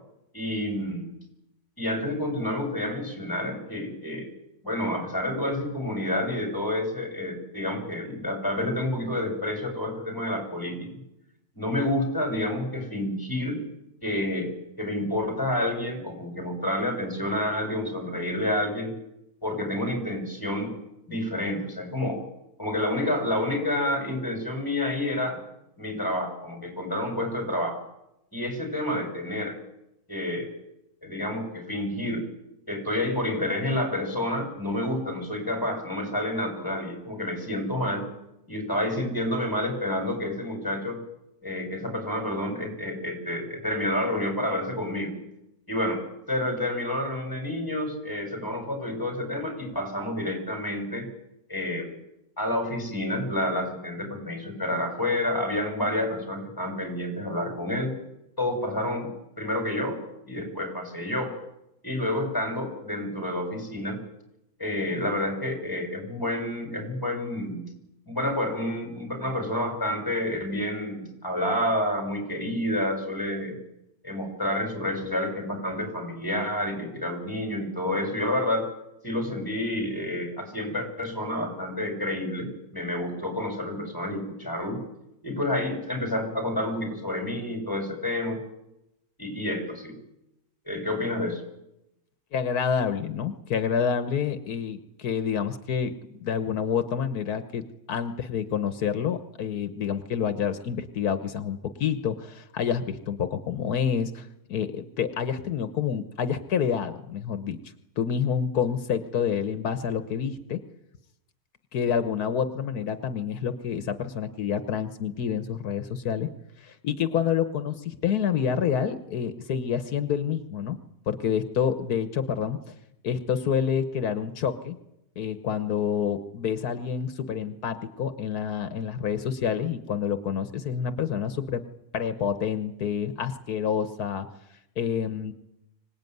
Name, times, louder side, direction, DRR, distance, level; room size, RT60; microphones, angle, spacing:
voice 1, 0.3-1.1 1.8-4.3 4.6-10.9 11.5-13.6 14.0-14.5 14.8-18.9 19.4-20.7 21.1-22.2 22.6-25.4 25.8-27.8 28.3-29.6 30.1-30.5 31.0-32.2 32.7-38.1 38.5-41.0 41.4-45.1 45.7-46.0 46.3-51.1 51.5-52.0 52.4-57.9 58.4-60.0 60.3-61.3 61.8-64.0 64.6-67.7 68.1-73.5 74.0-78.7 79.0-84.8 85.2-88.4 89.2-89.9 90.7-91.4, left 1 dB, 15° left, 4 dB, 6.5 m, -29 dB
voice 2, 92.3-107.6 108.0-110.6 111.7-116.3 116.6-120.8 121.1-122.7 123.0-124.8 125.2-131.6 131.9-134.3 134.8-135.3, left 7 dB, 80° left, 10 dB, 1.6 m, -28 dB
25.0 x 18.5 x 9.4 m, 0.87 s
omnidirectional pair, 1.6 m